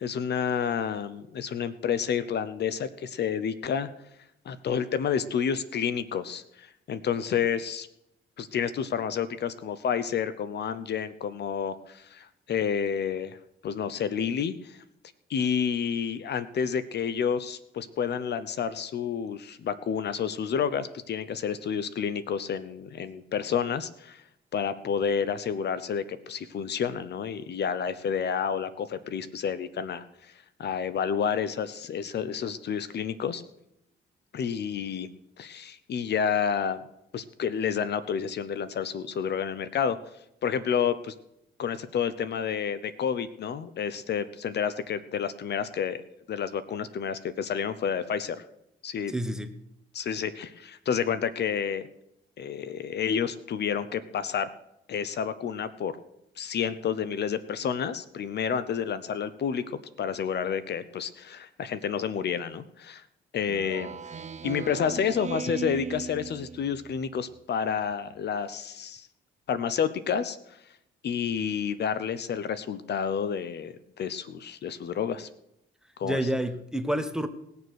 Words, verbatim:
Es una, es una empresa irlandesa que se dedica a todo el tema de estudios clínicos. Entonces, pues tienes tus farmacéuticas como Pfizer, como Amgen, como, eh, pues no sé, Lilly. Y antes de que ellos pues, puedan lanzar sus vacunas o sus drogas, pues tienen que hacer estudios clínicos en, en personas para poder asegurarse de que pues, sí funcionan, ¿no? Y, y ya la F D A o la COFEPRIS pues, se dedican a, a evaluar esas, esas, esos estudios clínicos y, y ya pues, que les dan la autorización de lanzar su, su droga en el mercado. Por ejemplo, pues con este todo el tema de, de COVID, ¿no? Este, pues, te enteraste que de las primeras que, de las vacunas primeras que, que salieron fue de Pfizer. Sí, Sí, sí, sí. sí, sí. Entonces, de cuenta que eh, ellos tuvieron que pasar esa vacuna por cientos de miles de personas, primero antes de lanzarla al público, pues para asegurar de que pues, la gente no se muriera, ¿no? Eh, y mi empresa hace eso, más se dedica a hacer esos estudios clínicos para las farmacéuticas y darles el resultado de, de sus, de sus drogas. ¿Cómo Ya, ves? ya. ¿Y, y cuál es tu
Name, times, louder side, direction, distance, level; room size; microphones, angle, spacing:
voice 1, 0.0-3.9 4.4-7.9 8.4-13.4 13.6-14.8 15.3-24.2 24.5-30.3 30.6-33.4 34.3-35.1 35.4-36.8 37.1-40.0 40.4-41.1 41.6-46.0 46.3-48.4 48.8-49.1 49.9-51.9 52.4-54.5 54.9-55.9 56.4-63.0 63.3-63.9 64.4-69.1 69.5-70.4 71.0-75.3 76.0-76.2, left 7 dB, 60° left, 0.8 m, -30 dB
voice 2, 49.1-49.5 76.0-77.3, right 1 dB, 5° right, 1.2 m, -29 dB
Speech synthesizer, 63.5-67.0, right 5 dB, 35° right, 0.8 m, -37 dB
19.5 x 6.9 x 6.4 m
cardioid pair, 90°, 20 cm